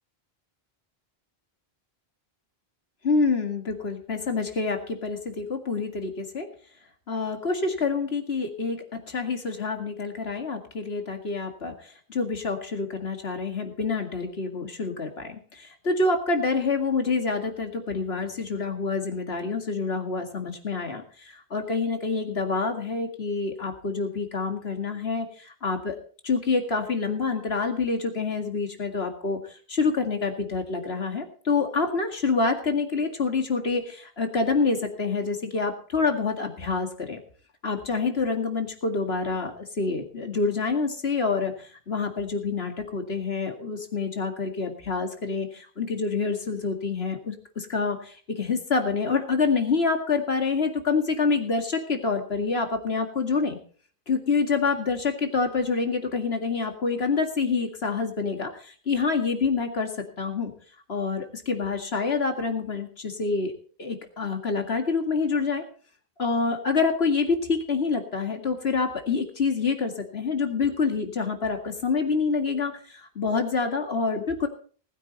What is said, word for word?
हुँ, बिल्कुल, मैं समझ गई आपकी परिस्थिति को पूरी तरीके से। अ, कोशिश करूँगी कि एक अच्छा ही सुझाव निकल कर आए आपके लिए, ताकि आप जो भी शौक़ शुरू करना चाह रहे हैं, बिना डर के वो शुरू कर पाएँ। तो जो आपका डर है, वो मुझे ज़्यादातर तो परिवार से जुड़ा हुआ, ज़िम्मेदारियों से जुड़ा हुआ समझ में आया, और कहीं न कहीं एक दबाव है कि आपको जो भी काम करना है, आप चूँकि एक काफ़ी लंबा अंतराल भी ले चुके हैं इस बीच में, तो आपको शुरू करने का भी डर लग रहा है। तो आप ना शुरुआत करने के लिए छोटे-छोटे अ, कदम ले सकते हैं, जैसे कि आप थोड़ा-बहुत अभ्यास करें। आप चाहें तो रंगमंच को दोबारा से जुड़ जाएँ उससे, और वहाँ पर जो भी नाटक होते हैं, उसमें जा कर के अभ्यास करें। उनकी जो रिहर्सल्स होती हैं, उस उसका एक हिस्सा बनें, और अगर नहीं आप कर पा रहे हैं, तो कम से कम एक दर्शक के तौर पर ही आप अपने आप को जोड़ें। क्योंकि जब आप दर्शक के तौर पर जुड़ेंगे, तो कहीं न कहीं आपको एक अंदर से ही एक साहस बनेगा कि हाँ, ये भी मैं कर सकता हूँ। और उसके बाद शायद आप रंगमंच से एक अ, कलाकार के रूप में ही जुड़ जाएँ। अ, अगर आपको ये भी ठीक नहीं लगता है, तो फिर आप ये एक चीज़ ये कर सकते हैं, जो बिल्कुल ही, जहाँ पर आपका समय भी नहीं लगेगा बहुत ज़्यादा, और बिल्कुल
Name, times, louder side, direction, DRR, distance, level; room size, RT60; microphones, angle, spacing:
voice 1, 3.0-6.5 7.1-26.0 26.2-37.2 37.6-53.6 54.1-59.9 60.2-60.5 60.9-63.5 63.8-65.6 66.2-74.5, left 4 dB, 75° left, 5 dB, 2.3 m, -27 dB
19.5 x 9.6 x 4.1 m, 0.43 s
omnidirectional pair, 1.1 m